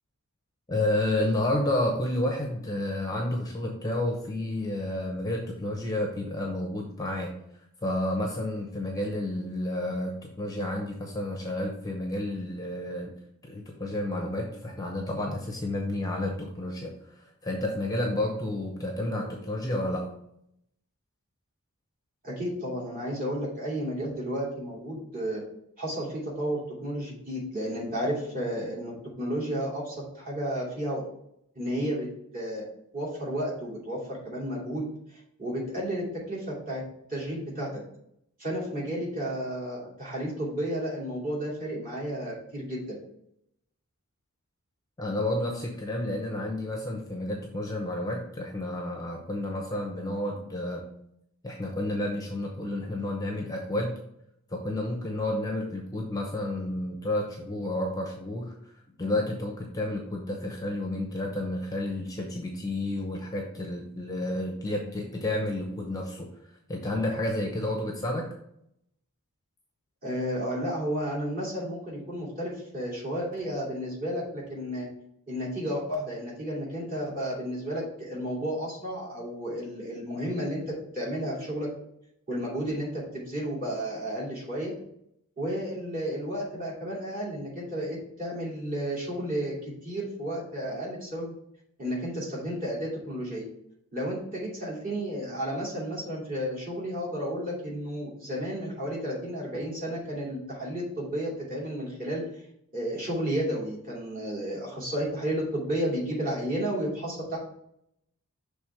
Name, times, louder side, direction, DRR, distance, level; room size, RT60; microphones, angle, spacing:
voice 1, 0.7-7.3 7.8-13.1 13.4-20.1 45.0-50.9 51.4-54.0 54.5-58.5 59.0-66.3 66.7-68.3, left 1 dB, 15° left, 1 dB, 0.7 m, -30 dB
voice 2, 22.2-25.4 25.8-31.0 31.5-32.1 32.3-32.6 32.9-36.8 37.1-37.7 38.4-43.0 70.0-74.9 75.3-80.6 80.9-81.7 82.3-84.7 85.4-91.3 91.8-93.5 93.9-102.2 102.7-107.4, equal, 40° right, -5 dB, 2.6 m, -32 dB
6.1 x 3.4 x 4.9 m, 0.75 s
head